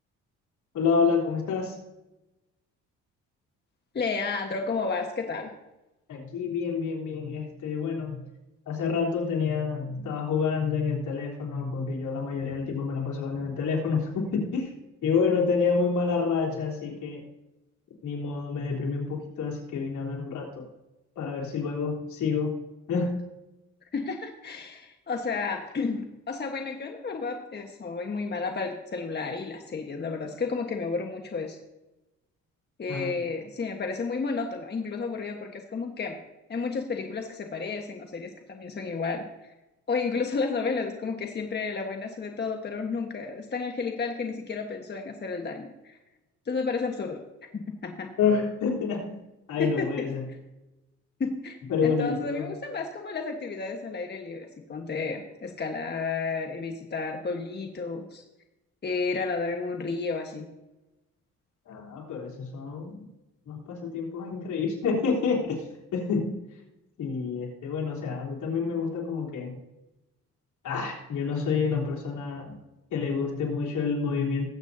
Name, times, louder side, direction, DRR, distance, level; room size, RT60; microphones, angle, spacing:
voice 1, 0.7-1.8 6.1-8.2 8.7-14.7 15.0-17.2 18.0-20.7 21.1-22.5 22.9-23.1 32.9-33.2 48.2-49.2 49.5-50.2 51.7-52.5 61.7-63.0 63.5-66.4 67.0-69.6 70.6-72.6 72.9-74.5, left 5 dB, 75° left, -2 dB, 3.3 m, -28 dB
voice 2, 3.9-5.5 23.9-31.6 32.8-36.2 36.5-39.5 39.9-46.0 46.5-47.2 47.5-48.1 49.6-50.1 51.2-58.2 58.8-60.5, left 4 dB, 35° left, 3 dB, 1.3 m, -32 dB
19.5 x 8.3 x 2.7 m, 0.99 s
cardioid pair, 90°, 30 cm